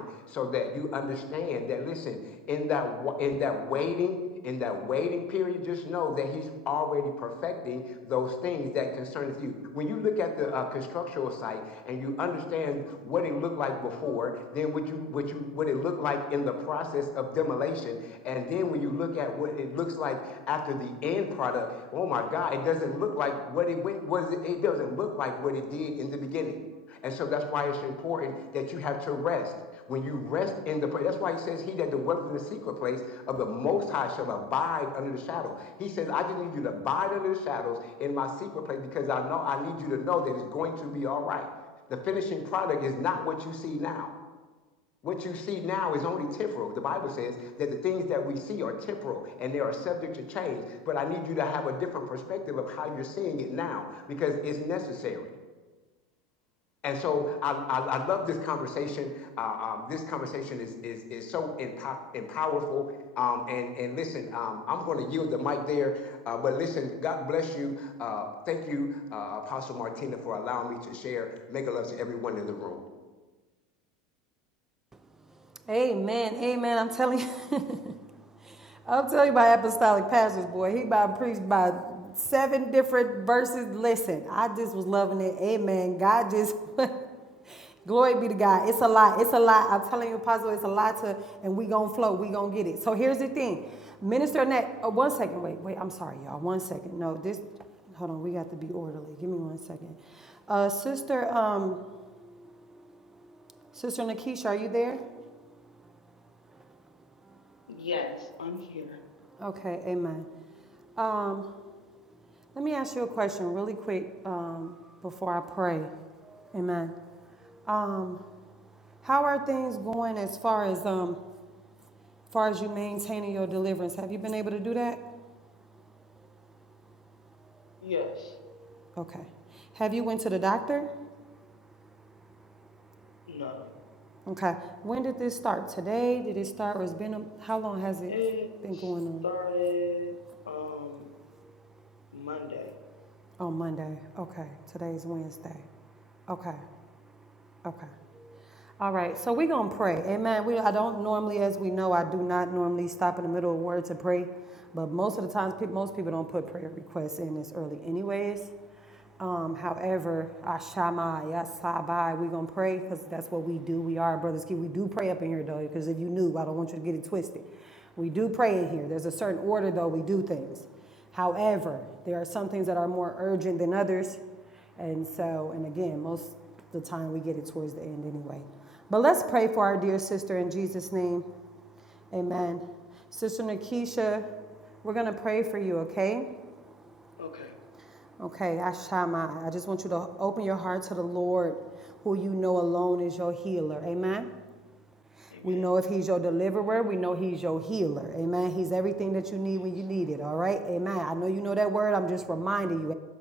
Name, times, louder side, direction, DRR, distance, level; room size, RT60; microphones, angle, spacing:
voice 1, 0.0-26.6 26.9-41.5 41.9-44.1 45.0-55.3 56.8-62.8 63.2-72.8, left 5 dB, 40° left, 6 dB, 1.0 m, -31 dB
voice 2, 75.7-77.9 78.4-86.9 87.5-97.4 97.9-101.8 102.2-102.4 103.8-105.1 109.4-110.3 111.0-111.9 112.6-114.8 115.0-115.9 116.2-116.9 117.7-118.2 119.0-121.2 122.3-125.0 128.6-128.7 129.0-129.3 129.5-130.9 134.3-134.6 134.8-138.1 138.6-139.2 143.4-145.6 146.3-146.6 147.6-147.9 148.3-148.4 148.8-154.3 154.5-158.4 159.2-167.3 167.6-170.6 171.1-174.2 174.8-176.2 176.7-178.4 178.9-181.2 182.1-182.6 183.1-184.3 184.8-186.3 188.2-191.6 192.0-194.3 195.4-202.9, right 2 dB, 15° right, 11 dB, 0.4 m, -28 dB
voice 3, 107.7-109.0 127.8-128.3 133.3-133.7 138.1-138.9 139.2-140.1 140.5-141.1 142.1-142.7 187.2-187.6 195.3-195.7 199.6-199.7 201.4-201.5, left 4 dB, 90° left, 8 dB, 0.4 m, -34 dB
10.5 x 5.9 x 2.9 m, 1.3 s
hypercardioid pair, 85°, 3 cm